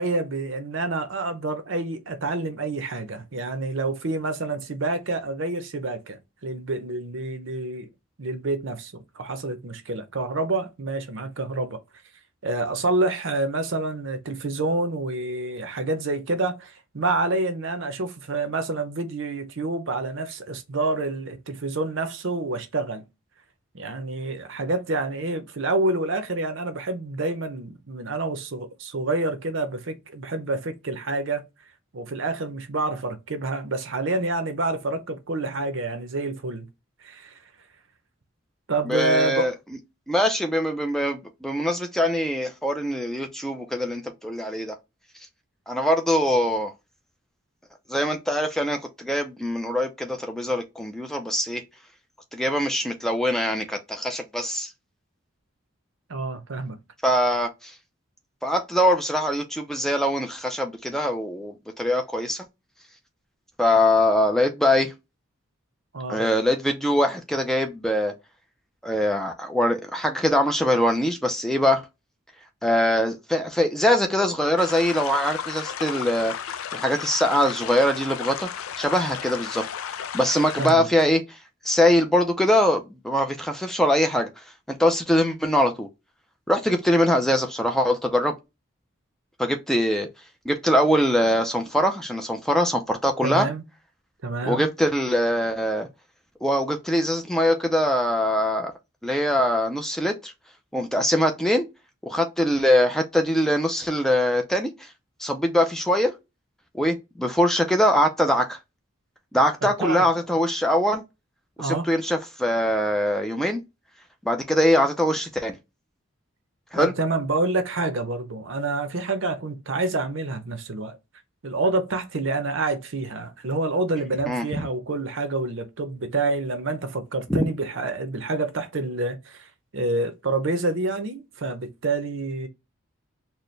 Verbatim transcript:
بان انا اقدر اي اتعلم اي حاجه. يعني لو في مثلا سباكه، اغير سباكه للبيت للبيت نفسه، او حصلت مشكله كهرباء ماشي معاك كهرباء. آه، اصلح آه، مثلا تلفزيون وحاجات زي كده. ما علي ان انا اشوف آه، مثلا فيديو يوتيوب على نفس اصدار التلفزيون نفسه واشتغل. يعني حاجات يعني ايه في الاول والاخر. يعني انا بحب دايما من انا والصغير كده بفك بحب افك الحاجة، وفي الاخر مش بعرف اركبها. بس حاليا يعني بعرف اركب كل حاجة يعني زي الفل. طب آه، ب- ب- ماشي. بم- بم- بمناسبة يعني حوار ان اليوتيوب وكده اللي انت بتقولي عليه ده، انا برضو زي ما انت عارف يعني انا كنت جايب من قريب كده ترابيزة للكمبيوتر، بس ايه، كنت جايبها مش متلونة يعني، كانت خشب بس. اه فاهمك. ف فقعدت ادور بصراحة على اليوتيوب ازاي الون الخشب كده وبطريقة كويسة. فلقيت بقى ايه، اه. آه، لقيت فيديو واحد كده جايب آه، آه، ور- حاجة كده عاملة شبه الورنيش، بس ايه بقى، آه، ف- ف- ازازة كده صغيرة، زي لو عارف ازازة ال- الحاجات الساقعة الصغيرة دي اللي بغطا، شبهها كده بالظبط. بس ما ك- بقى فاهمك. فيها ايه، سايل برضو كده، ما بيتخففش ولا اي حاجة، انت بس بتلم منه على طول. رحت جبت لي منها ازازة بصراحة، قلت اجرب. فجبت جبت الاول آه، صنفرة عشان اصنفرها، صنفرتها كلها. تمام. تمام. وجبت ال آه، وجبت لي ازازة مية كده، آه، اللي هي نص لتر، وقمت قاسمها اتنين، وخدت الحتة دي النص التاني، صبيت بقى فيه شوية، وايه بفرشة كده قعدت ادعكها، دعكتها طب كلها، تعرف. اعطيتها وش اول، وسبته اه. ينشف آه، يومين. بعد كده ايه، اعطيتها وش تاني. حلو. طب تمام، بقول لك حاجة برضو. أنا في حاجة كنت عايز أعملها في نفس الوقت. الأوضة بتاعتي اللي أنا قاعد فيها، اللي هو الأوضة اللي بنام مم. فيها وكل حاجة، واللابتوب بتاعي، لما أنت فكرتني بالح... بالحاجة بتاعت ال- آه، الترابيزة دي يعني. فبالتالي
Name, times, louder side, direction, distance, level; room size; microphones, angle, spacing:
voice 1, 0.0-7.9 8.2-11.8 12.4-23.0 23.7-31.4 31.9-36.7 37.0-37.3 38.7-39.5 56.1-56.8 65.9-66.2 80.6-80.9 93.2-93.6 94.2-94.7 109.6-110.0 111.6-111.9 116.8-121.0 121.4-132.5, right 2 dB, 65° right, 0.7 m, -27 dB
voice 2, 38.9-39.5 40.1-44.7 45.7-46.7 47.9-51.6 52.3-54.7 57.0-57.7 58.4-62.4 63.6-64.9 66.1-68.1 68.8-71.8 72.6-81.4 81.6-85.9 86.5-88.3 89.4-90.1 90.5-93.5 94.4-95.9 96.4-98.7 99.0-100.3 100.7-101.7 102.0-104.9 105.2-106.1 106.7-108.6 109.3-111.0 111.6-113.6 114.3-115.6 116.7-116.9 124.3-124.4 127.3-127.4, left 1 dB, ahead, 0.4 m, -23 dB
sound 1, 74.6-80.7, left 8 dB, 80° left, 0.4 m, -34 dB
4.2 x 2.1 x 3.1 m
head